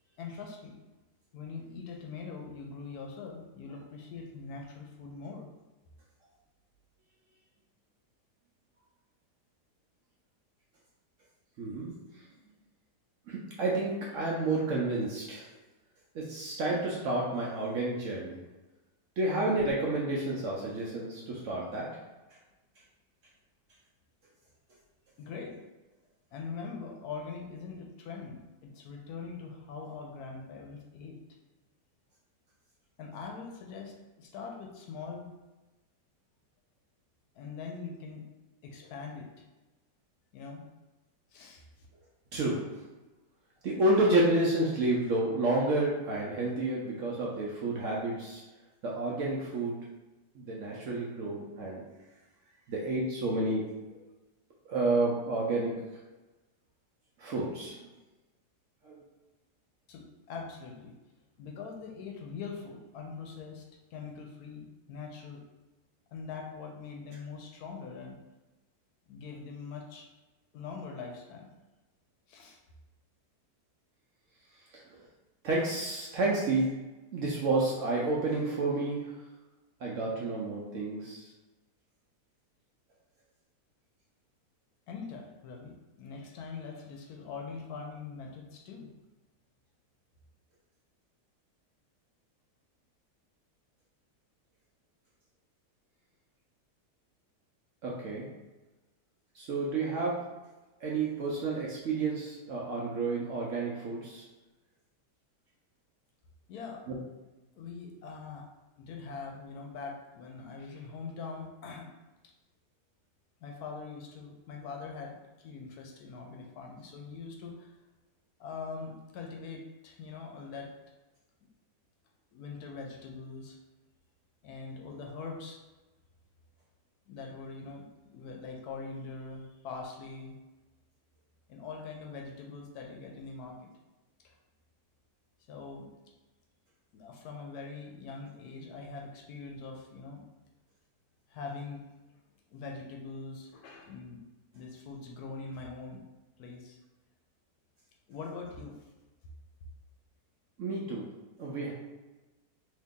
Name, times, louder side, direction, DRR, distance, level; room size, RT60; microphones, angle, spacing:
voice 1, 0.2-0.8 1.3-5.5 25.2-25.6 26.3-31.2 33.0-35.3 37.3-38.2 38.6-39.3 40.3-40.6 41.3-41.9 59.9-61.0 61.4-65.4 66.1-68.2 69.1-70.1 70.5-71.5 72.3-72.6 84.9-88.9 106.5-106.9 107.6-108.5 108.8-111.9 113.4-117.8 118.4-120.7 122.3-123.6 124.4-125.6 127.1-130.4 131.5-133.7 134.2-134.4 135.5-135.9 136.9-140.3 141.3-141.8 142.5-144.2 144.5-146.0 146.4-146.8 148.1-148.9, left 4 dB, 75° left, 1 dB, 1.0 m, -43 dB
voice 2, 11.6-12.2 13.3-15.5 16.1-18.4 19.2-21.9 42.3-42.8 43.6-48.4 48.8-49.8 50.3-51.8 52.7-53.7 54.7-55.7 57.2-57.8 58.8-59.0 74.7-75.0 75.4-76.7 77.1-79.1 79.8-81.3 97.8-98.3 99.3-100.2 100.8-104.2 106.9-107.0 150.6-151.0 151.4-151.7, right 2 dB, 65° right, -4 dB, 0.8 m, -30 dB
2.8 x 2.8 x 3.5 m, 1.1 s
omnidirectional pair, 1.8 m